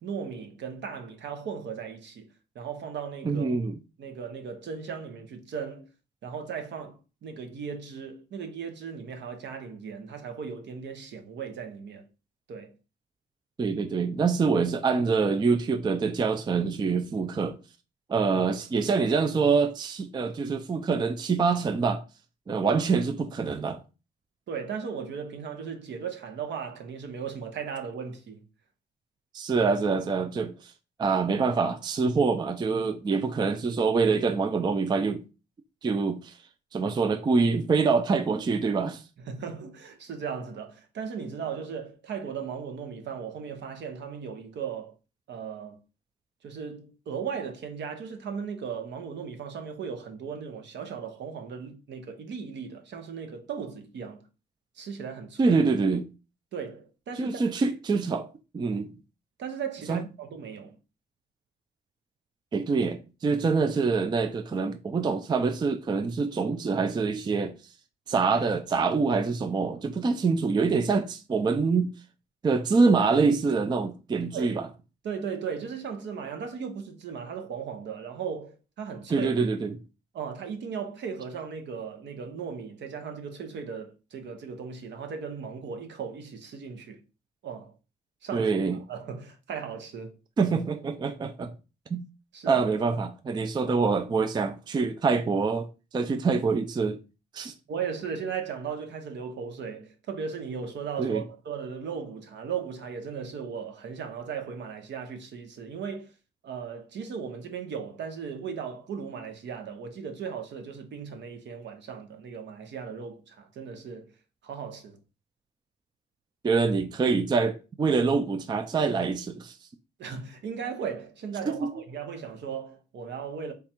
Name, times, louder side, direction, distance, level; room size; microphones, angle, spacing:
voice 1, 0.0-2.3 2.5-3.6 4.0-5.9 6.2-12.1 12.5-12.7 24.5-28.4 39.2-44.9 45.3-45.8 46.4-54.2 54.8-55.6 56.5-57.4 59.4-60.8 74.3-74.6 75.0-79.3 80.1-87.0 87.4-87.7 88.2-90.1 92.3-92.7 97.7-106.1 106.4-114.1 114.4-115.0 120.0-123.5, right 6 dB, 65° right, 0.8 m, -37 dB
voice 2, 3.2-3.8 13.6-17.6 18.1-22.0 22.5-23.8 29.3-30.7 31.0-35.2 35.8-36.3 36.7-39.0 55.4-56.1 57.2-58.3 58.5-58.9 59.9-60.0 62.5-67.5 68.1-71.9 72.4-74.7 79.1-79.8 88.3-88.8 90.4-91.5 91.9-92.0 92.5-95.7 95.9-97.0 97.3-97.5 101.0-101.2 116.4-119.6 121.5-121.7, right 4 dB, 20° right, 0.4 m, -25 dB
3.4 x 2.3 x 4.3 m
cardioid pair, 90°, 20 cm